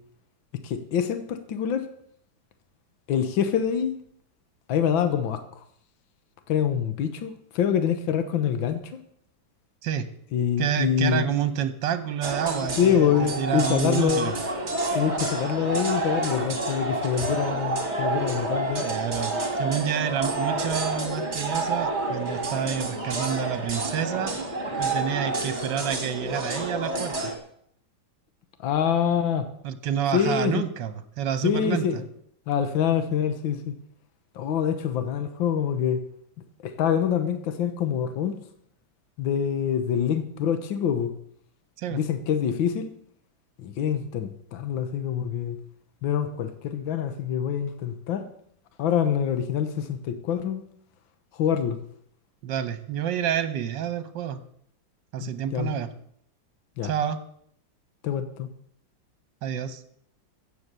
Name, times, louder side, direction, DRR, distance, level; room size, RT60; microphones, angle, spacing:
voice 1, 0.6-1.9 3.1-3.9 4.7-5.4 6.5-8.8 10.3-11.3 12.8-14.3 14.9-18.9 28.6-29.5 30.1-30.6 31.4-32.1 32.5-33.7 34.4-36.0 36.6-38.4 39.2-41.1 41.9-42.9 43.6-45.6 46.0-48.3 48.8-50.6 51.3-51.8 55.2-55.7 56.8-56.9 58.0-58.5, left 8 dB, 80° left, 9 dB, 1.8 m, -25 dB
voice 2, 10.6-14.4 18.8-19.3 19.6-24.3 24.8-27.3 29.6-31.8 41.8-42.0 52.4-54.4 55.1-55.9 56.8-57.2 59.4-59.8, right 9 dB, 70° right, 11 dB, 1.6 m, -28 dB
sound 1, 12.2-27.3, right 2 dB, 35° right, 2.5 m, -29 dB
15.0 x 7.8 x 6.7 m, 0.67 s
omnidirectional pair, 2.1 m